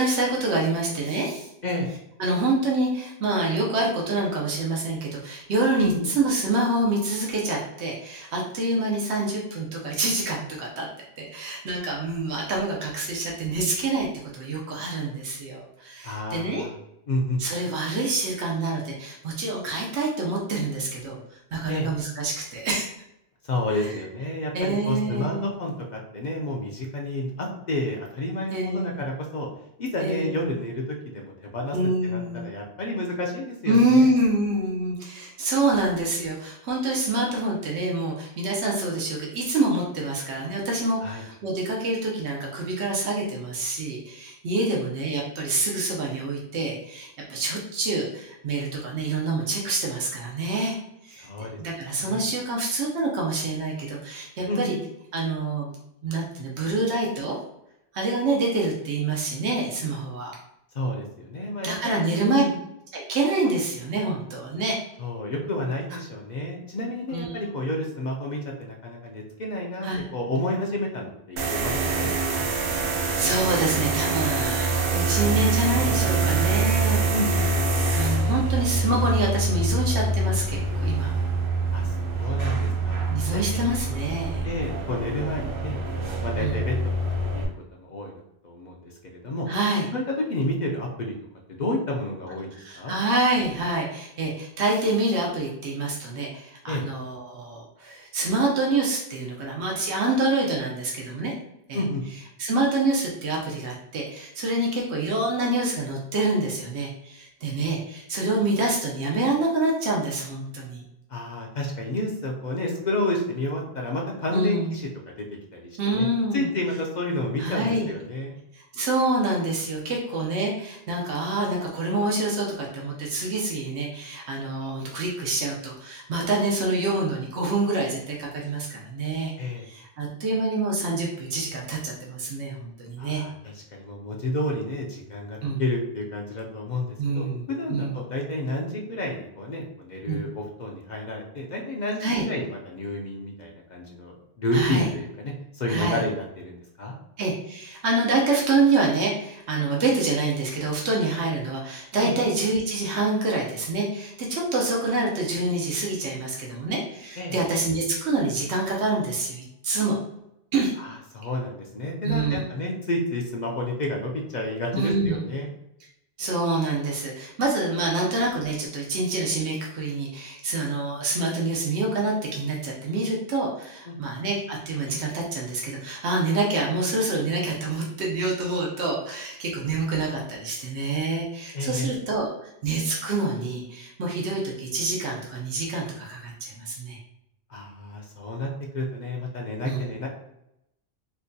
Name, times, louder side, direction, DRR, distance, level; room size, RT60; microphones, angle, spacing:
voice 1, 0.0-1.5 2.2-10.9 11.2-14.1 14.3-16.6 17.4-21.2 21.5-22.9 23.7-23.9 24.5-25.5 28.5-28.9 30.0-30.4 31.7-32.5 33.7-50.8 51.0-51.3 51.6-54.8 55.1-55.7 56.0-57.4 57.9-60.3 61.6-62.4 62.9-64.7 67.1-67.3 69.8-70.0 72.6-72.8 73.1-77.0 77.9-81.1 83.1-84.5 86.4-86.6 89.5-89.9 92.5-101.3 101.7-101.8 102.4-110.8 114.3-114.7 115.8-116.5 117.4-117.9 118.5-133.2 135.4-135.6 137.0-138.0 140.1-140.2 142.0-142.2 144.5-144.9 145.7-146.0 147.2-160.0 160.5-160.7 162.0-162.4 164.7-165.2 166.2-182.3 182.6-187.0 189.6-189.9, right 2 dB, 90° right, -2 dB, 1.0 m, -26 dB
voice 2, 16.0-16.7 17.1-17.4 21.7-21.9 23.4-29.5 29.8-31.8 32.0-34.1 41.0-41.2 51.2-51.5 52.0-52.2 54.5-54.8 60.7-62.6 65.0-72.5 77.1-77.6 81.7-83.0 83.3-83.8 84.4-86.8 87.2-87.4 87.8-89.5 89.9-90.0 90.3-91.1 91.5-92.9 96.7-96.8 101.7-102.0 111.1-114.9 115.2-115.3 115.5-116.1 116.3-118.4 129.4-129.7 133.0-137.3 137.6-146.9 152.0-152.1 157.2-157.3 160.8-165.5 173.9-174.0 181.5-181.9 187.5-188.5 188.7-190.1, left 1 dB, 55° left, 0 dB, 0.6 m, -30 dB
sound 1, 71.4-87.5, right 3 dB, 65° right, 0.7 m, -25 dB
4.4 x 2.2 x 2.6 m, 0.83 s
omnidirectional pair, 1.1 m